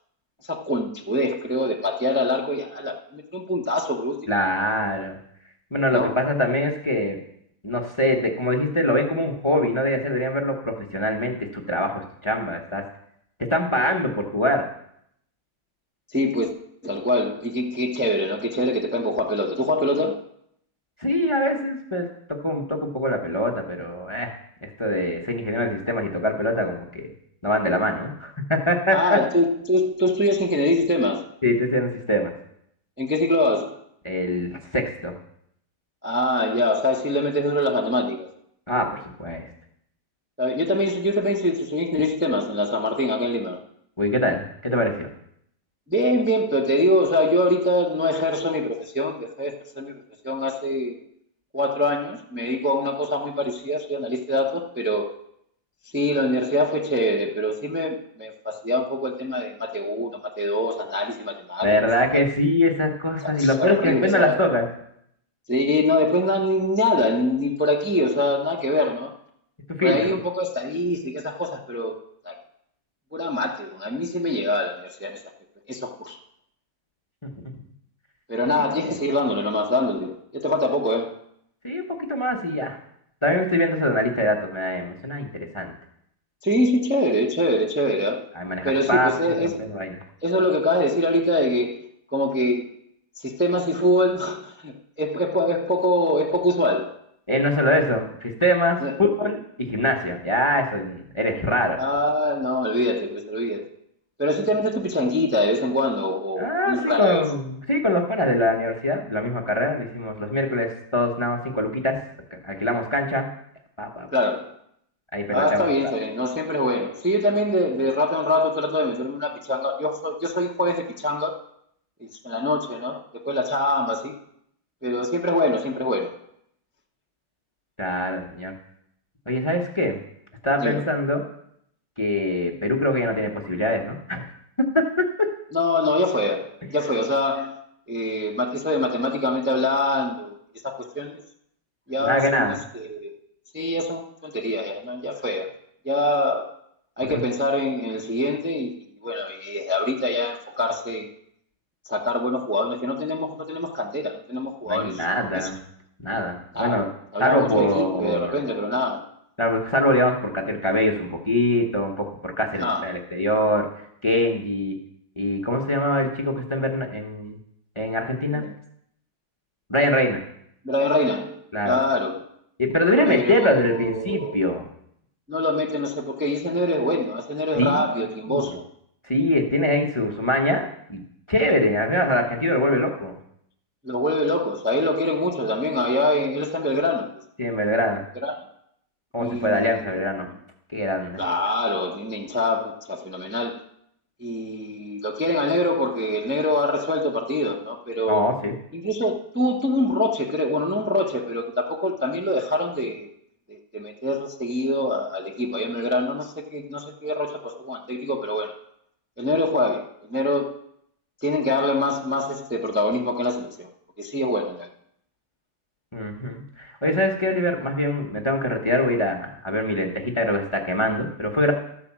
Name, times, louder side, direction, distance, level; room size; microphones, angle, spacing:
voice 1, 0.5-4.2 5.9-6.1 16.1-16.5 16.8-20.2 28.9-31.3 33.0-33.8 36.0-38.3 40.4-43.6 45.9-51.0 51.5-55.1 55.9-61.7 63.2-64.4 65.5-69.1 69.8-71.9 72.2-72.4 73.1-75.2 75.7-76.2 78.3-81.2 86.4-88.2 88.6-89.8 90.2-92.7 93.2-96.9 98.8-98.9 101.8-103.6 104.2-107.2 114.1-114.5 115.3-121.4 122.2-124.1 124.8-126.1 130.6-130.8 135.5-137.6 137.9-140.4 140.6-141.2 141.9-143.1 143.5-145.5 145.8-146.5 147.0-148.7 149.0-151.1 151.8-155.1 155.3-155.5 156.5-156.8 157.1-159.0 162.6-162.9 168.3-168.5 170.6-171.4 171.6-172.3 173.0-174.4 175.3-178.6 183.8-187.1 188.2-188.4 189.2-189.9 191.2-193.6 194.2-198.2 198.7-203.1 203.5-208.5 209.2-210.5 211.2-213.7 214.0-214.7, left 1 dB, 10° right, 0.5 m, -24 dB
voice 2, 4.3-5.2 5.7-7.2 7.6-12.8 13.5-14.7 21.0-22.1 22.4-24.3 24.6-27.1 27.4-29.2 31.4-32.3 34.0-35.1 38.7-39.4 44.0-45.1 61.6-64.6 69.8-70.1 77.2-77.3 78.8-79.0 81.6-81.8 82.1-82.8 83.2-85.3 85.5-85.7 88.3-89.9 97.3-99.4 99.7-101.8 106.4-112.0 112.4-113.3 113.8-114.1 115.1-115.9 127.8-128.5 129.3-130.0 130.4-131.2 132.0-134.2 134.7-135.3 142.0-142.6 147.0-147.2 154.7-155.6 156.0-156.9 157.2-158.4 159.4-163.7 164.0-164.7 165.2-167.4 167.8-168.4 169.7-170.2 171.5-171.8 172.6-174.6 177.5-178.5 179.1-181.0 181.3-183.1 187.4-188.0 189.1-190.3 190.7-191.2 198.1-198.5 215.9-221.5, left 1 dB, 25° left, 0.7 m, -23 dB
13.0 x 5.0 x 7.2 m
omnidirectional pair, 2.0 m